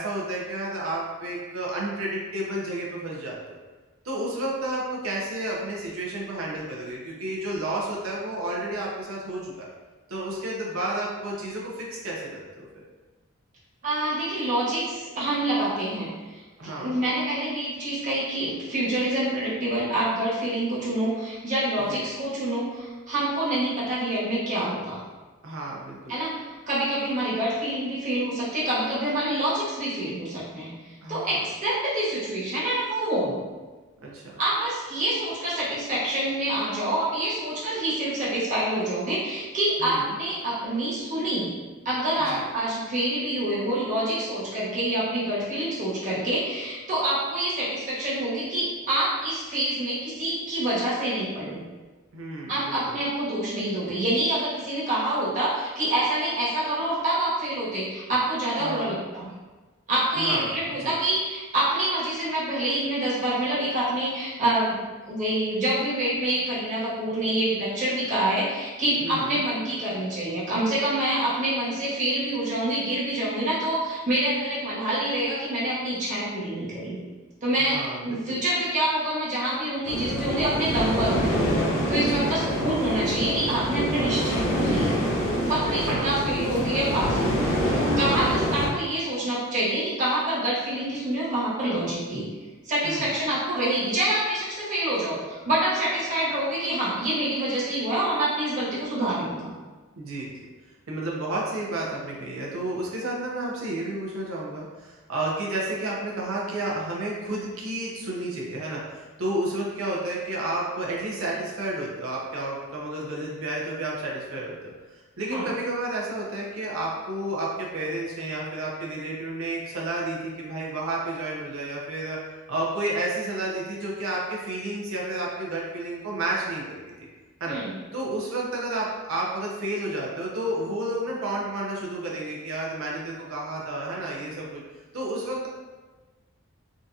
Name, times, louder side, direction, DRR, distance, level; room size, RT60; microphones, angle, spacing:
voice 1, 0.0-3.4 4.0-9.7 10.1-12.7 16.6-17.0 21.9-22.0 25.4-26.1 31.0-31.4 34.0-34.2 39.8-40.2 42.2-42.4 52.1-52.9 58.6-59.0 60.2-60.9 69.0-69.4 77.6-78.4 81.9-82.4 85.7-86.1 92.8-93.1 100.0-100.3 100.9-114.7 115.2-122.2 122.5-126.8 127.4-127.6 127.9-134.6 134.9-135.5, right 1 dB, 85° right, -4 dB, 0.7 m, -31 dB
voice 2, 13.8-16.4 16.8-25.0 26.1-30.7 31.1-33.4 34.4-41.5 41.8-51.6 52.5-59.3 59.9-64.8 65.1-77.0 77.4-81.5 81.9-85.0 85.5-92.3 92.6-99.5 115.3-115.5 127.5-127.7, right 1 dB, 40° right, -9 dB, 1.2 m, -26 dB
Ionion- Sea sounds, 79.9-88.7, equal, 75° left, 0.8 m, -26 dB
3.8 x 2.7 x 2.4 m, 1.3 s
head